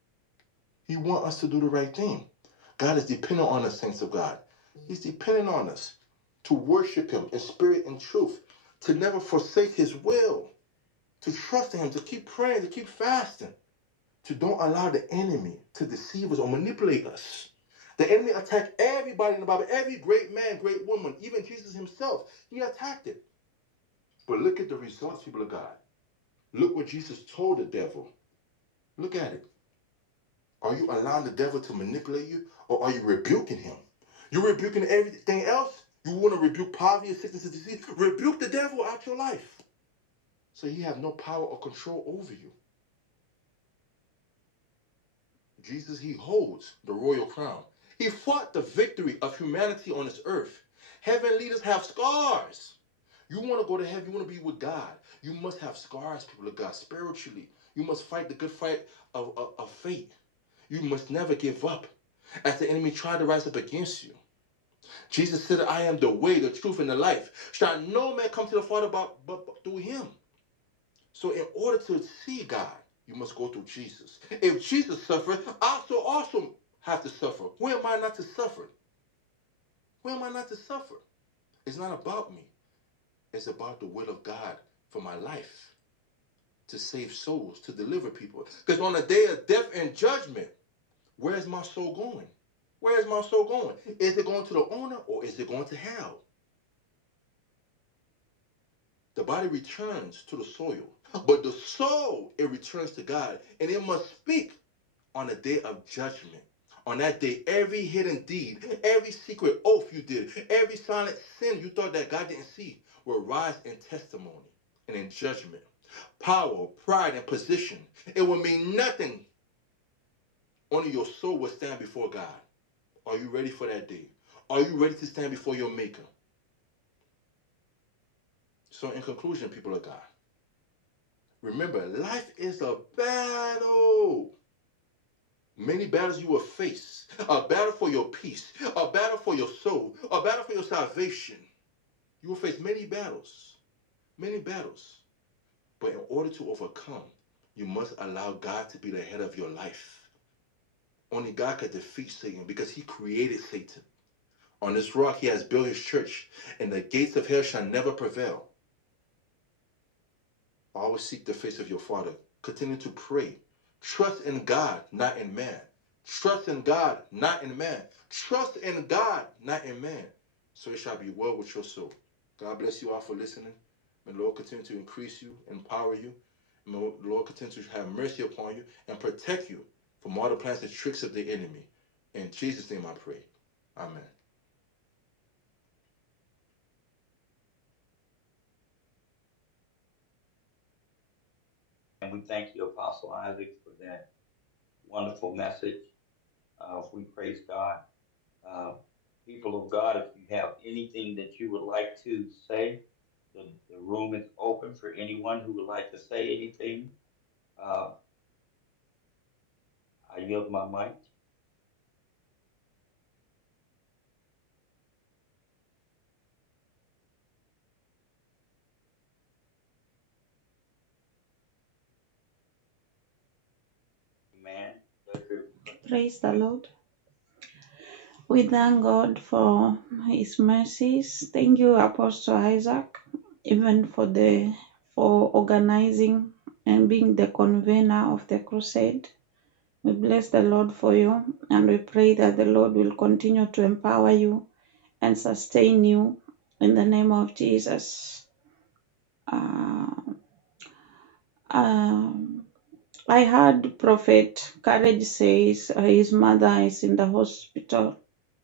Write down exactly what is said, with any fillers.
He wants us to do the right thing. God is dependent on us, saints of God. He's dependent on us to worship him in spirit and truth, to never forsake his will, to trust in him, to keep praying, to keep fasting, to don't allow the enemy to deceive us or manipulate us. The enemy attacked everybody in the Bible, every great man, great woman, even Jesus himself. He attacked it. But look at the results, people of God. Look what Jesus told the devil. Look at it. Are you allowing the devil to manipulate you, or are you rebuking him? You're rebuking everything else? You want to rebuke poverty, sickness, and disease? Rebuke the devil out your life, so he has no power or control over you. Jesus, he holds the royal crown. He fought the victory of humanity on this earth. Heaven leaders have scars. You want to go to heaven, you want to be with God. You must have scars, people of God, spiritually. You must fight the good fight of, of, of faith. You must never give up as the enemy tried to rise up against you. Jesus said, I am the way, the truth, and the life. Shall no man come to the Father but, but, but through him. So in order to see God, you must go through Jesus. If Jesus suffered, I so also have to suffer. Who am I not to suffer? Who am I not to suffer? It's not about me. It's about the will of God for my life, to save souls, to deliver people. Because on the day of death and judgment, where's my soul going? Where is my soul going? Is it going to the owner, or is it going to hell? The body returns to the soil, but the soul, it returns to God, and it must speak on the day of judgment. On that day, every hidden deed, every secret oath you did, every silent sin you thought that God didn't see will rise in testimony and in judgment. Power, pride, and position, it will mean nothing. Only your soul will stand before God. Are you ready for that day? Are you ready to stand before your Maker? So in conclusion, people of God, remember, life is a battle. Many battles you will face. A battle for your peace. A battle for your soul. A battle for your salvation. You will face many battles. Many battles. But in order to overcome, you must allow God to be the head of your life. Only God can defeat Satan because he created Satan. On this rock he has built his church, and the gates of hell shall never prevail. Always seek the face of your Father. Continue to pray. Trust in God, not in man. Trust in God, not in man. Trust in God, not in man. So it shall be well with your soul. God bless you all for listening. May the Lord continue to increase you, empower you. May the Lord continue to have mercy upon you and protect you from all the plans and tricks of the enemy. In Jesus' name I pray. Amen. And we thank you, Apostle Isaac, for that wonderful message. Uh, we praise God. Uh, people of God, if you have anything that you would like to say, the, the room is open for anyone who would like to say anything. Uh, I yield my mic. Amen. Praise the Lord. We thank God for his mercies. Thank you, Apostle Isaac, even for the for organizing and being the convener of the crusade. We bless the Lord for you, and we pray that the Lord will continue to empower you and sustain you in the name of Jesus. Uh, uh, I heard Prophet Courage says uh, his mother is in the hospital.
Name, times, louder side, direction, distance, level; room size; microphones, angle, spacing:
voice 1, 0.9-2.2 2.6-4.4 4.8-5.9 6.4-8.4 8.8-10.5 11.2-13.5 14.2-17.5 17.8-23.2 24.3-25.7 26.5-28.1 29.0-29.4 30.6-32.4 32.7-33.8 34.2-39.5 40.6-42.5 45.6-47.6 48.0-52.7 53.3-57.4 57.8-58.8 59.1-60.0 60.7-61.8 62.3-64.1 64.8-69.4 69.6-70.1 71.1-72.7 73.1-76.5 76.8-78.7 80.0-81.0 81.7-82.4 83.3-84.5 84.9-85.7 86.7-90.5 91.2-92.3 92.8-96.2 99.2-104.4 105.1-106.4 106.9-112.7 113.1-114.4 114.9-115.6 115.9-117.9 118.2-119.2 120.7-122.4 123.1-124.1 124.5-126.1 128.7-130.1 131.4-134.3 135.6-141.4 142.2-143.5 144.2-144.9 145.8-147.1 147.6-150.0 151.1-153.8 154.6-158.4 160.7-162.2 162.4-163.3 163.8-165.7 166.1-167.8 168.1-170.1 170.6-171.9 172.4-173.5 174.1-176.1 176.7-178.6 178.9-179.6 180.0-181.6 182.1-183.2 183.8-184.1, left 3 dB, 60° left, 2.2 m, -29 dB
voice 2, 192.0-193.5 193.8-194.0 194.9-195.8 196.6-197.8 198.4-198.8 199.3-202.8 203.3-206.9 207.6-207.9 210.1-210.9 224.4-224.8 225.1-225.4, left 7 dB, 75° left, 2.7 m, -34 dB
voice 3, 225.9-226.6 227.8-228.0 228.3-232.8 233.4-234.6 235.0-236.3 236.7-239.0 239.8-244.4 245.0-246.1 246.6-248.2 249.3-249.9 251.5-252.4 253.1-257.9, right 10 dB, 85° right, 1.3 m, -21 dB
4.9 x 4.7 x 5.5 m
omnidirectional pair, 3.3 m